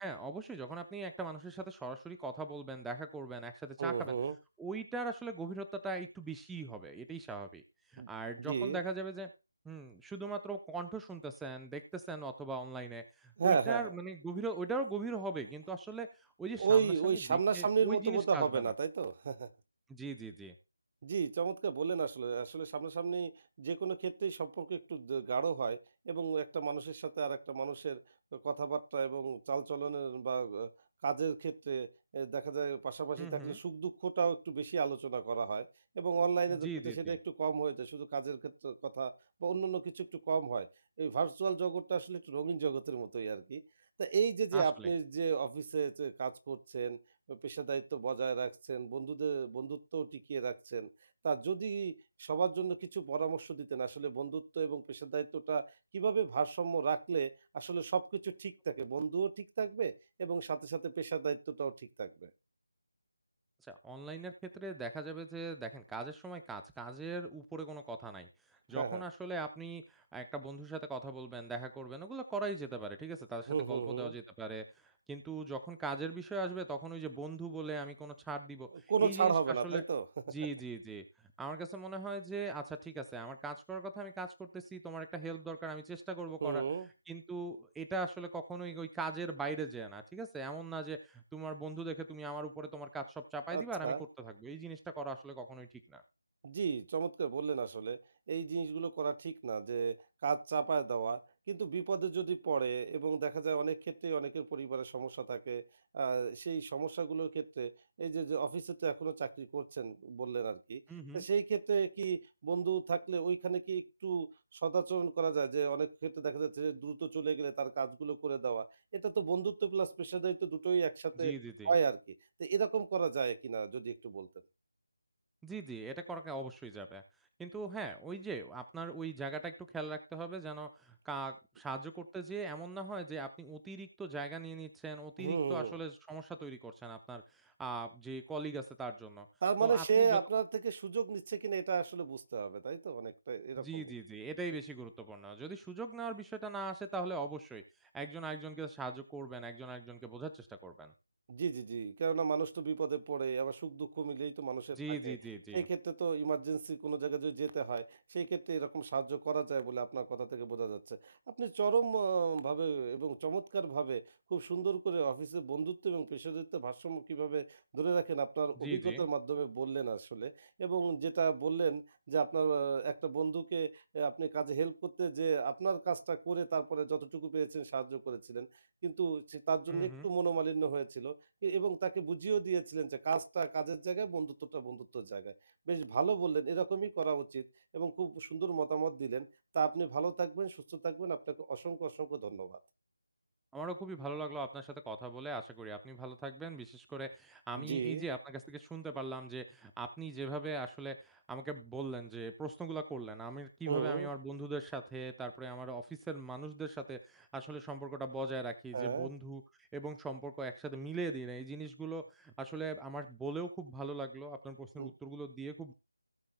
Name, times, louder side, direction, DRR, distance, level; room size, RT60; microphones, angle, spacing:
voice 1, 0.0-4.2 4.6-7.6 7.9-9.3 9.6-16.1 16.4-18.5 19.9-20.5 33.2-33.6 36.6-37.2 44.5-44.9 63.7-68.3 68.7-79.4 79.6-79.8 80.3-81.0 81.4-86.6 87.1-96.0 110.9-111.2 121.2-121.7 125.4-127.0 127.4-139.3 139.6-140.2 143.6-147.6 147.9-150.9 154.7-155.7 168.6-169.1 179.7-180.1 193.5-209.4 209.7-215.7, right 3 dB, 5° right, 6 dB, 0.6 m, -41 dB
voice 2, 3.8-4.3 8.0-8.1 8.4-8.8 13.4-13.9 16.6-19.5 21.0-23.3 23.6-25.8 26.1-28.0 28.3-30.7 31.0-31.9 32.1-35.7 36.0-39.1 39.4-40.7 41.0-43.6 44.0-47.0 47.3-50.9 51.2-51.9 52.2-55.6 55.9-59.9 60.2-61.7 62.0-62.3 68.7-69.0 73.5-74.1 78.9-80.0 86.4-86.9 93.5-94.0 96.4-98.0 98.3-100.0 100.2-101.2 101.5-105.6 105.9-107.7 108.0-110.8 111.1-118.6 118.9-121.3 121.6-122.0 122.4-124.3 135.2-135.7 139.4-143.9 151.3-155.2 155.5-157.8 158.1-164.0 164.3-171.8 172.1-178.5 178.8-181.1 181.4-185.3 185.7-187.4 187.7-189.3 189.5-192.6 197.6-198.0 203.7-204.1 208.7-209.1 214.8-214.9, right 6 dB, 35° right, 11 dB, 0.8 m, -34 dB
17.5 x 7.4 x 2.2 m, 0.27 s
figure-of-eight pair, 165°, 0 cm